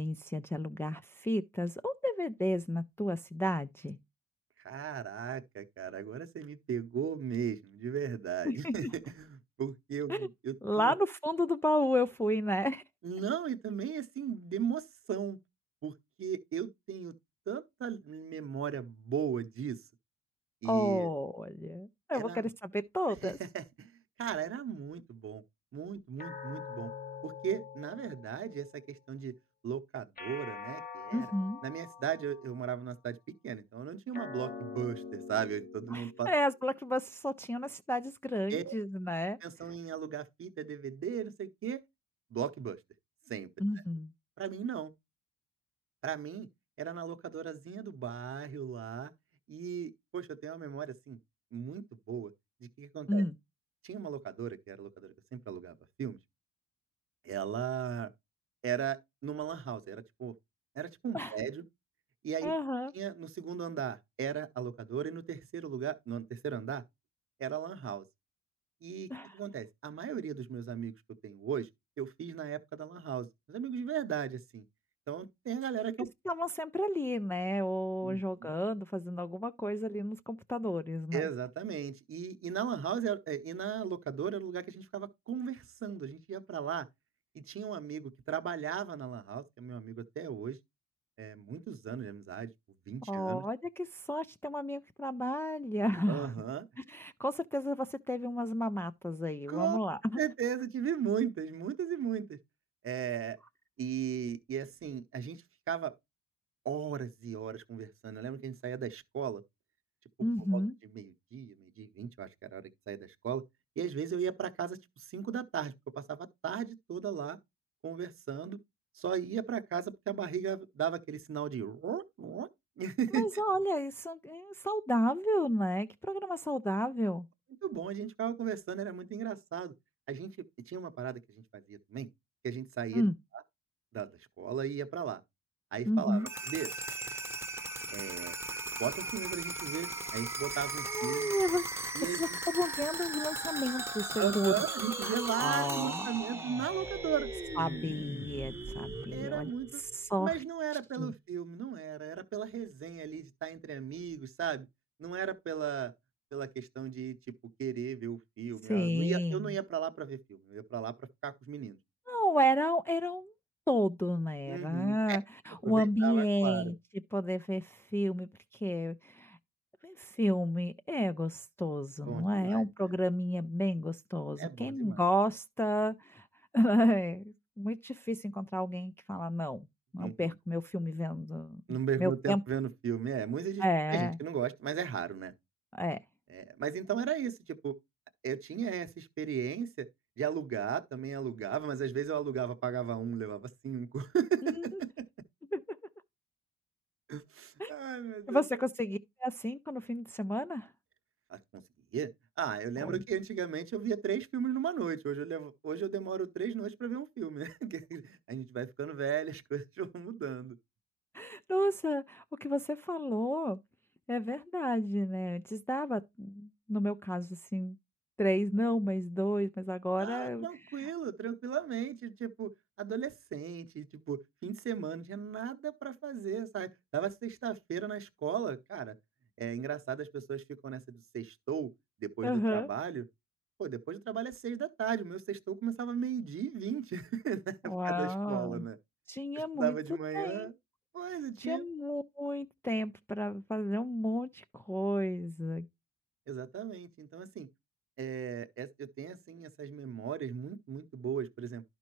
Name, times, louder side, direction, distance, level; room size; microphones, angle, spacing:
voice 1, 0.0-4.0 8.4-8.9 10.1-10.3 10.6-12.8 20.6-23.4 31.1-31.6 35.9-39.4 43.6-44.1 53.1-53.4 61.1-61.4 62.4-62.9 69.1-69.3 76.2-81.3 93.1-96.3 96.9-100.1 110.2-110.7 123.1-127.3 132.9-133.2 135.9-136.3 140.5-141.6 142.2-144.5 145.0-146.1 147.6-149.5 149.9-150.4 151.0-151.1 158.6-159.5 162.1-163.3 163.7-166.8 167.1-169.4 169.8-176.3 176.5-179.6 179.9-181.6 182.0-182.4 183.6-184.2 185.8-186.0 194.4-194.7 195.5-195.8 197.6-197.7 198.3-200.7 202.8-203.0 211.1-213.6 214.1-217.8 218.2-220.9 232.2-232.7 237.6-238.6 239.1-239.8 240.1-240.5 241.4-245.7, equal, 10° left, 0.3 m, -32 dB
voice 2, 4.6-10.9 13.0-15.4 15.8-15.9 16.2-17.1 17.5-19.8 20.6-21.1 22.1-22.5 23.2-23.9 24.2-25.4 25.7-26.9 27.2-29.3 29.6-31.3 31.6-33.2 33.4-36.3 38.5-38.7 39.4-41.8 42.3-42.8 43.3-43.5 44.4-44.9 46.0-46.5 46.8-49.1 49.5-51.2 51.5-52.3 52.8-53.2 53.8-56.2 57.2-58.1 58.6-60.3 60.8-61.6 62.2-62.5 62.9-66.8 67.4-68.0 68.8-69.1 69.3-70.9 71.2-71.7 72.0-74.6 75.1-76.1 78.0-78.5 81.1-86.9 87.3-90.6 91.2-92.5 92.9-93.4 96.1-96.6 99.5-99.8 100.2-102.4 102.8-103.4 103.8-105.4 105.7-105.9 106.6-109.4 110.5-110.6 110.9-113.4 113.8-117.4 117.8-118.6 119.0-122.5 122.8-123.4 127.6-129.7 130.1-130.3 130.7-131.2 131.5-132.1 132.4-133.1 133.9-134.1 134.4-135.2 135.7-136.7 137.9-138.4 138.8-141.3 141.9-142.4 144.2-147.3 149.1-149.8 150.2-154.7 155.0-155.9 156.3-157.2 157.6-160.9 161.2-161.8 164.5-165.2 165.6-166.7 172.1-172.9 174.4-175.0 180.0-180.3 181.7-183.6 183.9-185.3 186.3-187.8 188.2-189.9 190.2-195.0 197.1-198.4 201.3-201.4 201.9-202.1 202.4-210.5 220.0-222.5 222.8-228.9 229.4-231.7 232.0-233.0 233.6-238.8 239.5-240.5 240.9-241.6 246.3-247.5 248.0-251.6, right 8 dB, 45° right, 0.8 m, -36 dB
sound 1, 26.2-28.8 30.2-32.7 34.1-36.8, left 5 dB, 30° left, 1.0 m, -45 dB
sound 2, 136.1-150.0, right 2 dB, 10° right, 0.9 m, -38 dB
11.0 x 5.3 x 3.0 m
cardioid pair, 90°, 30 cm